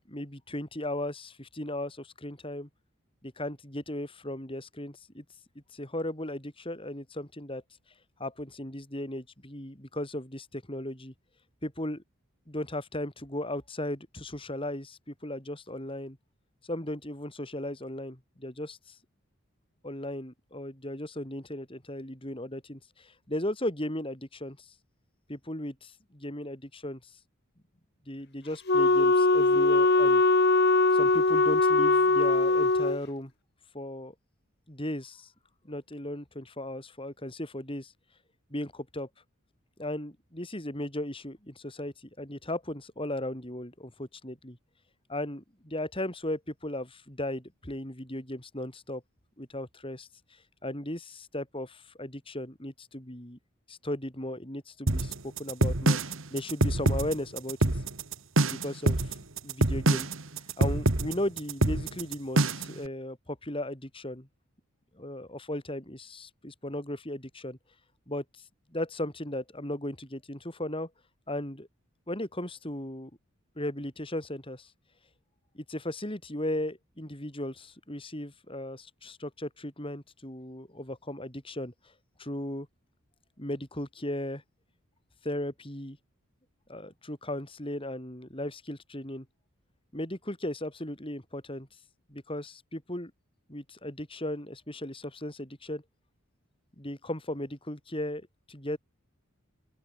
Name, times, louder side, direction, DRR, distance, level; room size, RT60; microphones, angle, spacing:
voice 1, 0.1-2.7 3.2-5.2 5.7-7.6 8.2-11.1 11.6-12.0 12.5-16.2 16.6-18.9 19.8-24.7 25.3-27.0 28.1-30.2 30.9-33.3 33.7-34.1 34.7-35.3 35.6-37.9 38.5-39.1 39.8-44.6 45.1-49.0 49.4-50.1 50.6-53.4 53.7-55.1 55.4-57.8 58.5-59.2 59.4-60.1 60.6-64.3 64.9-67.6 68.1-68.4 68.7-70.9 71.3-71.7 72.1-73.1 73.6-74.7 75.5-81.7 82.2-82.7 83.4-84.4 85.2-86.0 86.7-89.3 89.9-91.7 92.1-93.1 93.5-95.8 96.8-98.8, left 1 dB, 25° left, 4.2 m, -36 dB
Wind instrument woodwind instrument, 28.7-33.0, left 3 dB, 50° left, 1.4 m, -21 dB
sound 1, 54.9-62.8, right 2 dB, 65° right, 2.0 m, -26 dB
open air
head